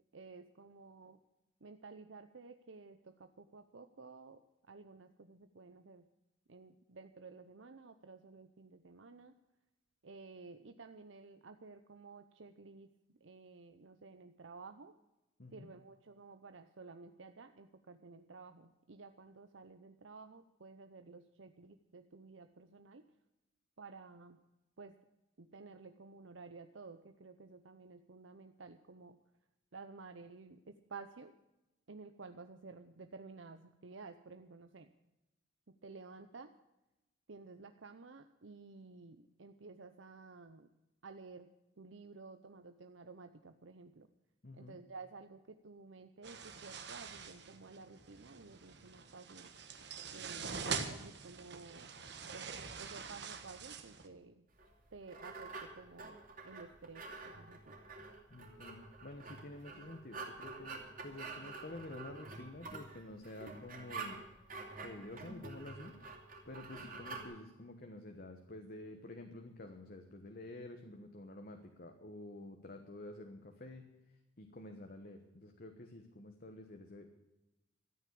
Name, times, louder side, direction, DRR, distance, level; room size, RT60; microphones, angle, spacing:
voice 1, 0.1-1.2 1.6-6.1 6.5-9.3 10.0-14.9 15.5-23.1 23.8-24.4 24.8-25.0 25.4-29.2 29.7-31.3 31.9-34.9 35.7-36.5 37.3-40.7 41.0-41.5 41.8-44.1 44.5-49.5 50.1-50.6 50.9-51.9 52.3-54.5 54.9-56.2 56.4-57.8, right 4 dB, 80° right, 8 dB, 0.8 m, -53 dB
voice 2, 44.4-44.8 58.3-64.2 64.8-66.0 66.5-73.9 74.4-77.1, left 1 dB, 50° left, 4 dB, 1.3 m, -50 dB
sound 1, 46.2-54.1, right 5 dB, 60° right, 1.6 m, -45 dB
sound 2, 54.6-67.2, right 3 dB, 45° right, 3.3 m, -48 dB
13.5 x 9.3 x 8.5 m, 0.97 s
head